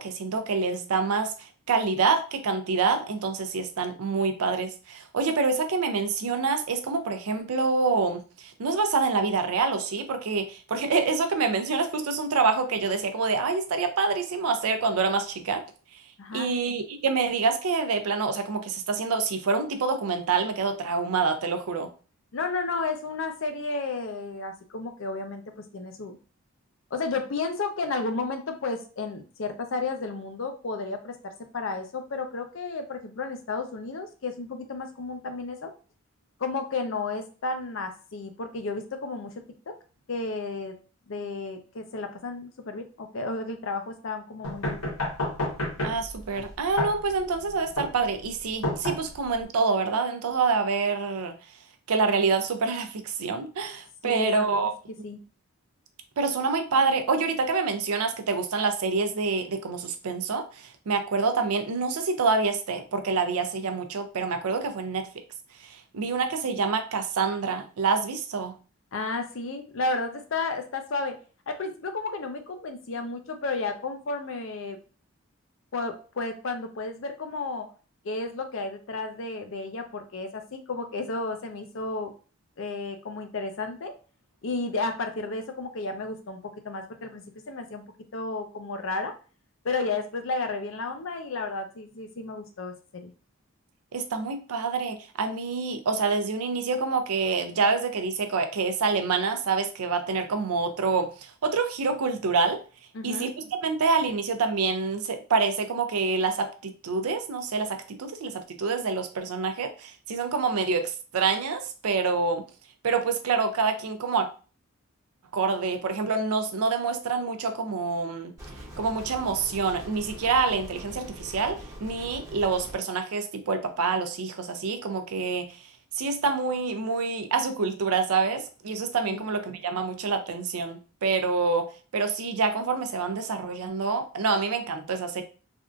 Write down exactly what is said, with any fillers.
que siento que les da más calidad que cantidad, entonces sí están muy padres. Oye, pero esa que me mencionas es como, por ejemplo, no es basada en la vida real, ¿o sí? Porque, porque eso que me mencionas justo es un trabajo que yo decía como de, ay, estaría padrísimo hacer cuando era más chica. Ajá. Y, y que me digas que de plano, o sea, como que se está haciendo, si fuera un tipo documental, me quedo traumada, te lo juro. No, no, no, es una serie así como que obviamente pues tiene su... O sea, yo pienso que en algún momento pues en ciertas áreas del mundo podría prestarse para eso, pero creo que, por ejemplo, en Estados Unidos, que es un poquito más común también eso, como que no es tan así, porque yo he visto como mucho TikTok que, de, que se la pasan súper bien, o que, o que el trabajo está como muy bien. Ah, súper. Ah, no, pues entonces ha de estar padre. Y sí, sí, pues como en todo, ¿verdad? En todo ha de haber que la realidad supera la ficción. Sí, la verdad es Pero, que sí. pero suena muy padre. Oye, ahorita que me mencionas que te gustan las series de, de como suspenso, me acuerdo también, no sé si todavía esté, porque la vi hace ya mucho, pero me acuerdo que fue en Netflix. Vi una que se llama Cassandra. ¿La has visto? Ah, sí, la verdad está, está suave. Al principio como que no me convencía mucho, pero ya conforme pu- pues cuando puedes ver como qué es lo que hay detrás de, de ella, porque es así, como que eso se me hizo eh, como interesante. Y de- a partir de eso como que ya me gustó un poquito más, porque al principio se me hacía un poquito como rara, pero ya después le agarré bien la onda y la verdad sí, sí, sí me gustó esa serie. Está muy padre. A mí, o sea, desde un inicio como que ya desde que dice co- que es alemana, sabes que va a tener como otro, otro giro cultural. Y sí, Ujú. justamente al inicio también se, parece como que las aptitudes, no sé, las actitudes y las aptitudes de los personajes sí son como medio extrañas, pero, pero pues claro, cada quien como acorde. Por ejemplo, nos, no demuestran mucho como, como mucha emoción, ni siquiera la inteligencia artificial, ni los personajes tipo el papá, los hijos, así, como que sí está muy, muy a su cultura, ¿sabes? Y eso es también como lo que me llama mucho la atención. Pero, pero sí, ya conforme se van desarrollando, no, a mí me encantó esa serie.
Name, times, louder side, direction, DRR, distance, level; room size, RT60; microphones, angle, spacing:
voice 1, 0.0-15.6 16.3-21.9 45.8-51.3 51.9-54.7 56.2-65.1 65.6-68.6 93.9-102.6 103.0-112.4 112.8-114.3 115.3-118.3 118.8-125.6 125.9-131.7 131.9-135.2, right 4 dB, 85° right, 7 dB, 0.5 m, -26 dB
voice 2, 22.3-25.4 25.7-26.2 26.9-35.7 36.4-39.3 39.7-39.8 40.1-40.7 41.1-44.8 54.0-54.6 55.0-55.2 68.9-71.2 71.5-74.8 75.7-77.7 78.0-82.1 82.6-83.9 84.4-87.8 88.1-89.1 89.6-93.1 102.9-103.3 129.1-129.2, left 3 dB, 60° left, 6 dB, 0.5 m, -32 dB
sound 1, 44.4-49.4, left 1 dB, 80° left, 1.1 m, -31 dB
sound 2, 118.4-122.8, equal, 15° right, 0.7 m, -43 dB
3.4 x 2.5 x 2.3 m, 0.36 s
head